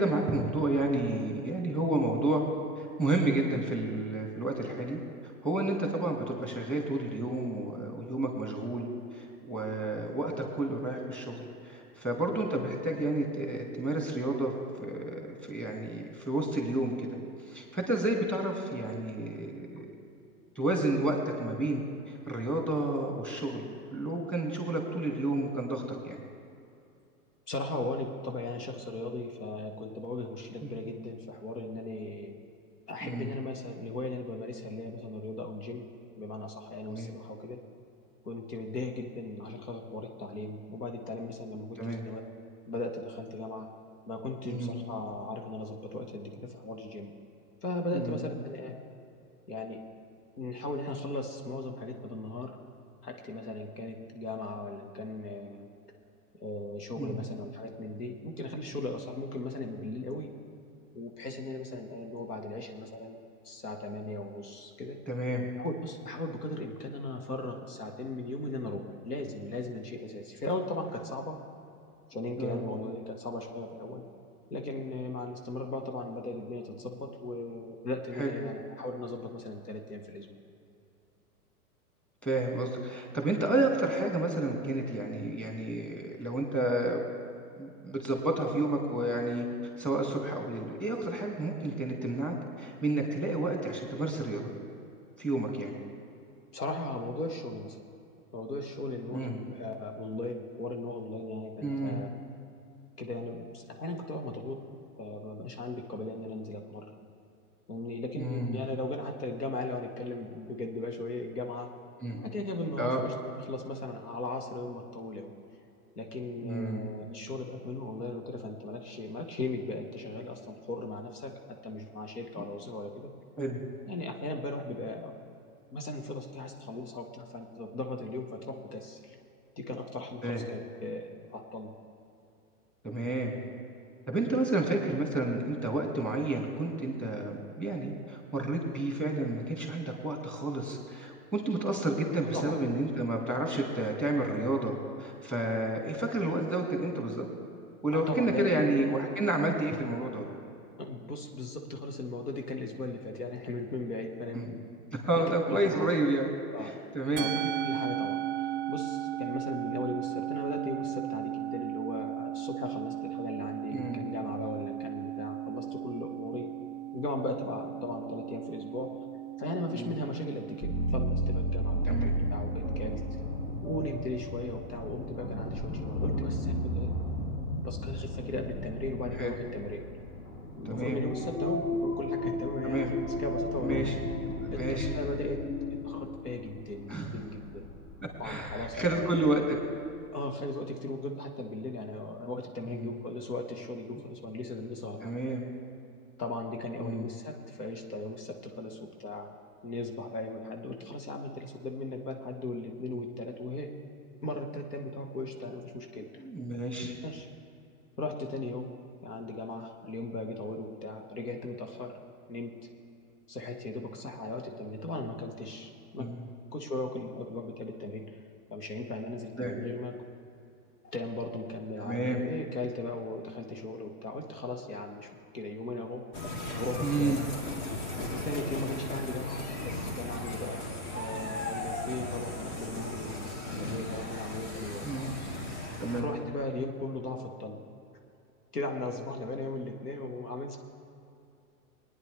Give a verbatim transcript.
كده معاك موضوع يعني يعني هو موضوع مهم جدًا في ال في الوقت الحالي، هو إن أنت طبعًا بتبقى شغال طول اليوم و ويومك مشغول ووقتك كله رايح في الشغل، فبرضه أنت محتاج يعني ت تمارس رياضة في في يعني في وسط اليوم كده، فأنت إزاي بتعرف يعني توازن وقتك ما بين الرياضة والشغل، لو كان شغلك طول اليوم وكان ضاغطك يعني؟ بصراحة هو أنا بطبعي يعني شخص رياضي، فكنت باواجه مشكلة كبيرة جدًا في حوار إن أنا أحب إن إمم، أنا مثلًا الهواية اللي أنا بامارسها اللي هي مثلًا الرياضة أو الgym بمعنى أصح يعني تمام، والسباحة وكده، كنت متضايق جدًا عشان خاطر حوار التعليم، وبعد التعليم مثلًا لمّا كنت في تمام، ثانوية بدأت دخلت جامعة، ما كنتش اهم، بصراحة عارف إن أنا أضبّط وقتي قد كده في حوار الgym، فبدأت إمم، مثلًا إن أنا إيه، يعني نحاول إن إحنا نخلّص معظم حاجتنا بالنهار، حاجتي مثلًا إن كانت جامعة والّا إن كان آآ شغل إمم، مثلًا والّا حاجات من دي، ممكن أخلّي الشغل أصلًا ممكن مثلًا يبقى بالليل أوي، وبحيث إن أنا مثلًا إيه، اللي هو بعد العشا مثلًا الساعة تمانية ونص كده، تمام، باحاول بُص، باحاول بقدر الإمكان إن أنا أفرّغ ساعتين من يومي إن أنا أروح، لازم، لازمًا شيء أساسي. في الأول طبعًا كانت صعبة، عشان يمكن يعني آه، المواضيع دي كانت صعبة شوية في الأول، لكن مع الاستمرار بقى طبعًا بدأت الدنيا تتضبّط، وبدأت إن أنا حلو. يعني أحاول إن أنا أضبّط مثلًا ثلاث أيام في الأسبوع. فاهم قصدك. طب أنت إيه أكتر حاجة مثلًا كانت يعني يعني لو أنت بتضبّطها في يومك ويعني سواء الصبح أو بالليل، إيه أكتر حاجة ممكن كانت تمنعك من إنك تلاقي وقت عشان تمارس الرياضة في يومك يعني؟ بصراحة موضوع الشغل مثلًا، موضوع الشغل إن هو إمم، كان بيبقى أونلاين، حوار إن هو أونلاين يعني إمم، فأنت كده يعني بس أحيانًا كنت بابقى مضغوط، فما بيبقاش عندي القابلية إن أنا أنزل أتمرّن، فاهمني؟ لكن إمم، يعني لو جينا حتى للجامعة يعني لو هنتكلم بجد بقى شوية، الجامعة إمم، أنا كده، كده بالنهار آه، فباشتغل باخلص مثلًا على العصر يوم ما تطوّل أوي، لكن إمم، آه، الشغل بقى كمنه أونلاين وكده، فأنت ما لكش ما لكش limit بقى، أنت شغال أصلًا حُر مع نَفْسك، حتى مش مع شركة ولا وظيفة ولا كده، حلو، يعني أحيانًا بقى الواحد بيبقى مثلًا في تاسكاية عايز تخلّصها وبتاع، فأنت تتضغط اليوم فتروح مكسّل، دي كان أكتر حاجة خالص فاهم، كانت آه، بتعطّلني. تمام. طب أنت مثلًا فاكر مثلًا أنت وقت معيّن كنت أنت يعني مرّيت بيه فعلًا ما كانش عندك وقت خالص، وكنت متأثّر جدًا آه طبعًا. بسبب إن أنت ما بتعرفش ت تعمل رياضة، ف إيه فاكر الوقت دوّة كان إمتى بالضبط؟ ولو آه احكِ طبعًا، لنا كده لإن يعني واحكِ لنا عملت إيه في الموضوع دوّة؟ بُص بالضبط خالص الموضوع ده كان الأسبوع اللي فات، يعني إحنا مش من بعيد، فأنا إمم. م آه، فاكر طب كل كويس حاجة حصلت. قريب يعني. آه، آه، تمام. فاكر كل حاجة طبعًا. بُص، كان مثلًا من أول يوم السبت، أنا بدأت يوم السبت عادي جدًا، اللي هو الصبح خلّصت الحاجة اللي عندي، إن إمم، كان جامعة بقى والّا إن كان بتاع، خلّصت كل أموري. الجامعة بقى تبقى طبعًا ثلاث أيام في الأسبوع، فيعني ما فيش إمم، منها مشاكل قد كده. خلّصت بقى الجامعة بتاعتي تمام. وبتاع وجيت كلت ونمت لي شوية وبتاع وقُمت بقى كان عندي شوية شغل، قُلت بس آخد إيه، تاسكاية خفيفة كده قبل التمرين وبعد كده حلو، أروح التمرين. المفروض تمام، من يوم السبت أهو، المفروض كل حاجة كانت تمام أهي تمام. آخد تاسكاية بسيطة وأروح. ماشي، ماشي. التاسكاية بدأت اتأخرت فيها جدًا، جدًا، جدًا. طبعًا خلاص أنا خدت إيه، كل وقتك. آه، خدت وقت كتير وفضلت حتى بالليل يعني وقت التمرين جه إمم، وخلص، ووقت الشغل جه وخلص وأنا لسه لسه سهران. تمام. طبعًا دي كان أول يوم إمم، السبت، فقشطة يوم السبت خلص وبتاع، نصبح بقى يوم الأحد، قُلت خلاص يا عم أنت لسه قدّام منك بقى الحد والاتنين إمم، والتلات وأهي، مرّة التلات أيام بتوعك وقشطة يعني ما فيش مشكلة. ماشي. ماشي، رُحت تاني يوم كان عندي جامعة، اليوم بقى جه طويل وبتاع، رجعت متأخر، نمت. صحيت يا دوبك صاحي على وقت التمرين، طبعًا أنا ما أكلتش، ما إمم، كنتش شوية واكل الوجبة بتاعة التمرين، فمش هينفع إن أنا أنزل التمرين فاهم، من غير ما آكل، تمام برضه مكمّل عادي، تمام. إيه كلت بقى ودخلت شغل وبتاع، قُلت خلاص يا عم مش مشكلة يومين أهو وروحوا في إمم، داهية، تالت يوم ما كانش في عندي جامعة، بس كان عندي بقى آآ في طلبة كانوا يطلبوا منّي مشاريع وكلام من أعمله في اليوم، إمم، تمام. رُحت بقى اليوم كلّه ضاع في الطلب، كده إحنا أصبحنا بقينا يوم الإتنين وما عملتش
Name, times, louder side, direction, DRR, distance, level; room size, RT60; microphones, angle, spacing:
voice 1, 0.0-2.4 2.8-5.0 5.4-14.5 14.8-17.2 17.5-19.9 20.6-21.8 22.1-26.2 30.6-30.7 33.0-33.3 36.9-37.1 41.8-42.0 44.5-44.7 47.9-48.2 57.0-57.2 65.1-65.4 72.4-72.6 78.2-78.3 82.2-87.0 87.6-89.4 89.8-94.5 95.2-95.7 99.1-99.3 101.6-102.0 108.2-108.6 112.0-112.2 112.8-113.0 116.4-116.8 123.4-123.6 130.2-130.4 132.8-133.3 134.1-144.7 145.0-147.3 147.8-150.3 154.3-154.5 154.9-156.3 156.6-157.3 163.7-164.0 169.7-169.9 171.9-172.1 179.2-179.3 180.7-181.0 182.6-182.9 183.6-183.9 184.4-184.9 186.9-187.2 188.2-189.6 192.7-192.9 195.0-195.5 196.8-197.1 206.2-206.9 216.0-216.3 219.4-219.6 221.8-222.2 226.8-227.3 234.8-235.1 235.8-236.1, right 2 dB, 5° left, 0 dB, 1.9 m, -31 dB
voice 2, 27.5-32.4 32.9-35.9 36.2-37.6 38.2-42.2 42.7-43.7 44.1-47.2 47.6-48.8 49.5-49.9 50.4-52.6 53.0-55.7 56.3-60.3 60.9-63.2 63.4-65.0 65.6-71.4 72.1-74.0 74.5-80.3 96.5-97.8 98.3-102.1 103.0-104.6 105.0-106.9 107.7-111.7 112.2-113.1 113.5-115.3 115.9-123.1 123.9-125.1 125.7-129.2 129.6-131.8 142.2-142.7 147.9-148.8 150.8-154.6 155.2-155.9 156.5-156.8 157.2-166.5 166.9-169.0 169.4-173.1 173.6-176.9 177.6-179.9 180.6-183.9 184.5-185.5 185.8-187.7 188.2-189.3 190.1-195.1 196.2-199.3 199.6-203.8 204.2-206.2 207.0-207.3 208.0-208.7 209.0-212.0 212.3-212.7 213.3-216.1 216.5-218.2 218.5-220.0 220.8-226.0 226.5-227.2 228.2-230.7 230.9-234.9 236.0-237.6 238.5-240.6, left 2 dB, 90° left, 3 dB, 1.4 m, -37 dB
Musical instrument, 157.2-175.7, right 13 dB, 35° right, 0.5 m, -37 dB
sound 1, 170.6-189.3 189.8-189.9, left 1 dB, 60° left, 2.3 m, -33 dB
sound 2, 226.1-236.0, left 2 dB, 45° left, 2.0 m, -36 dB
20.5 x 9.7 x 3.3 m, 2.6 s
hypercardioid pair, 115°, 45 cm